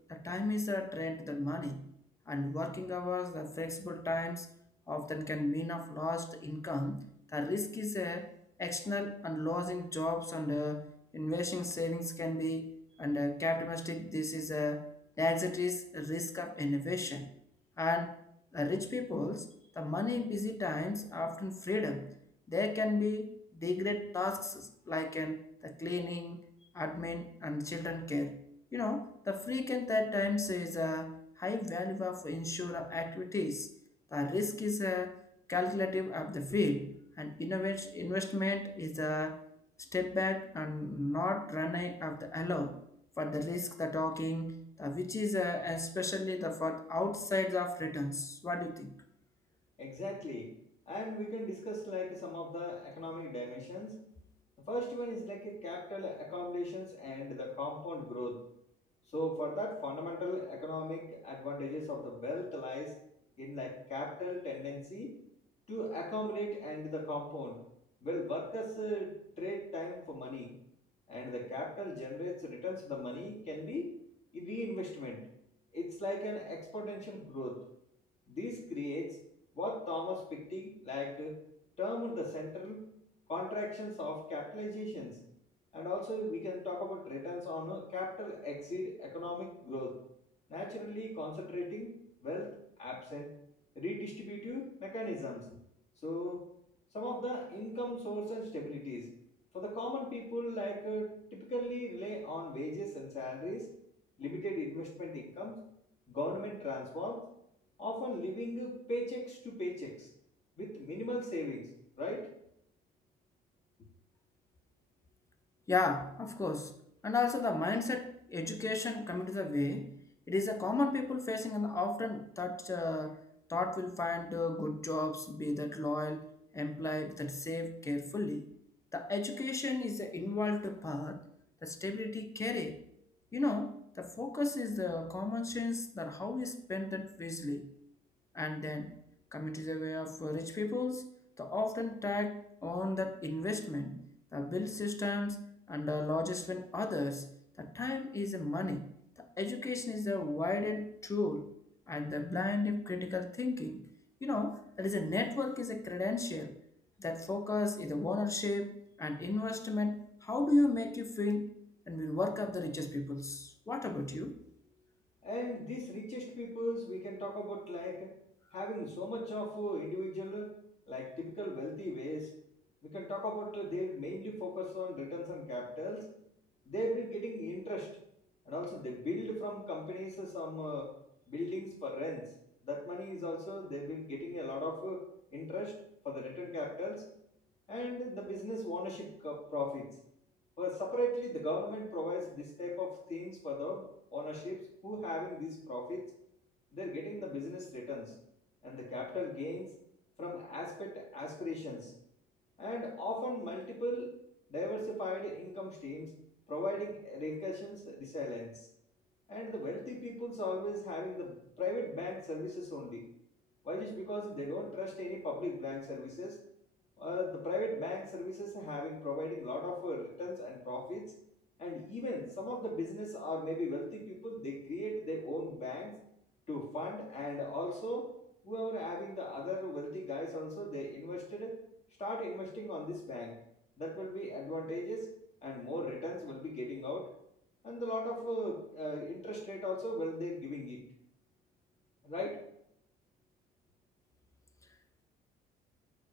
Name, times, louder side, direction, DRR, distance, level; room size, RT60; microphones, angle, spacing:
voice 1, 0.1-1.9 2.3-4.5 4.9-8.3 8.6-12.7 13.0-14.9 15.2-17.3 17.8-18.2 18.5-19.5 19.8-22.1 22.5-26.4 26.7-28.4 28.7-33.7 34.1-35.2 35.5-39.4 39.8-42.8 43.2-49.0 115.7-116.7 117.0-120.0 120.3-123.2 123.5-126.3 126.5-128.5 128.9-131.3 131.6-132.8 133.3-137.7 138.3-139.0 139.3-141.1 141.4-151.5 151.9-153.8 154.2-156.6 157.0-161.5 161.9-164.4, left 2 dB, 20° left, 8 dB, 0.8 m, -34 dB
voice 2, 49.8-50.5 50.9-54.1 54.7-58.4 59.1-62.9 63.4-65.1 65.7-67.6 68.0-70.6 71.1-73.9 74.3-75.3 75.7-77.6 78.3-79.2 79.5-81.4 81.8-82.9 83.3-85.2 85.7-90.0 90.5-92.0 92.2-93.3 93.8-95.6 96.0-96.5 96.9-99.1 99.5-103.7 104.2-105.6 106.1-107.2 107.8-110.1 110.6-111.7 112.0-112.3 165.2-168.1 168.5-170.6 170.9-172.3 172.8-176.1 176.7-177.9 178.5-180.9 181.3-182.3 182.6-185.0 185.3-185.8 186.0-187.1 187.7-189.9 190.6-196.1 196.7-198.1 198.6-199.7 200.2-201.9 202.6-204.1 204.5-206.1 206.5-208.7 209.3-213.0 213.6-216.4 217.0-221.1 221.6-226.0 226.5-228.1 228.4-231.6 232.0-233.4 233.8-235.1 235.4-237.1 237.6-240.8 242.0-242.4, left 1 dB, 40° left, -1 dB, 2.4 m, -38 dB
5.0 x 4.5 x 5.9 m, 0.74 s
cardioid pair, 110°, 17 cm